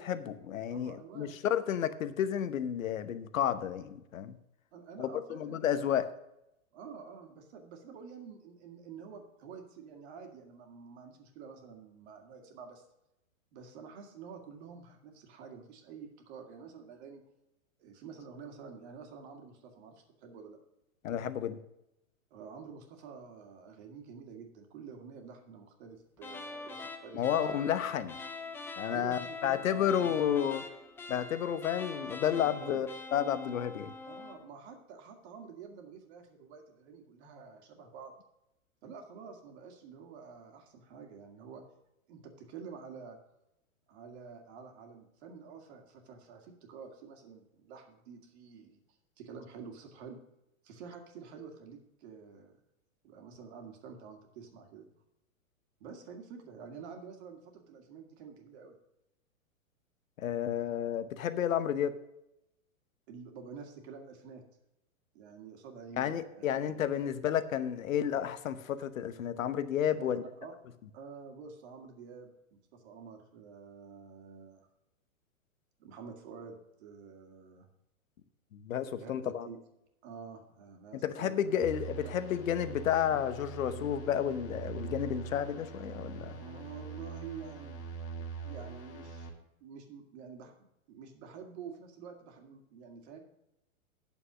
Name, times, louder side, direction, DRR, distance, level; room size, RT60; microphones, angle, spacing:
voice 1, 0.0-4.4 5.0-6.1 21.0-21.6 27.1-28.2 28.8-30.6 31.1-33.9 60.2-61.9 66.0-70.2 78.5-79.5 81.0-86.4, left 9 dB, 70° left, 13 dB, 1.0 m, -31 dB
voice 2, 0.7-1.4 4.7-5.9 6.7-12.8 13.5-17.2 17.8-20.6 22.3-27.9 28.9-30.5 32.4-32.9 33.6-33.7 34.1-38.1 38.8-41.6 42.1-43.2 43.9-48.8 49.2-50.2 50.6-52.5 53.0-54.9 55.8-58.8 63.1-64.4 65.1-66.9 69.9-70.5 70.9-74.7 75.8-77.7 79.0-79.6 80.0-81.7 86.4-87.8 88.4-89.3 89.6-90.5 90.9-93.2, right 6 dB, 50° right, 3 dB, 2.2 m, -49 dB
sound 1, 26.2-34.4, left 3 dB, 5° left, 0.4 m, -44 dB
sound 2, 81.6-89.3, right 5 dB, 30° left, 2.2 m, -43 dB
8.8 x 6.9 x 6.2 m, 0.86 s
hypercardioid pair, 120°, 42 cm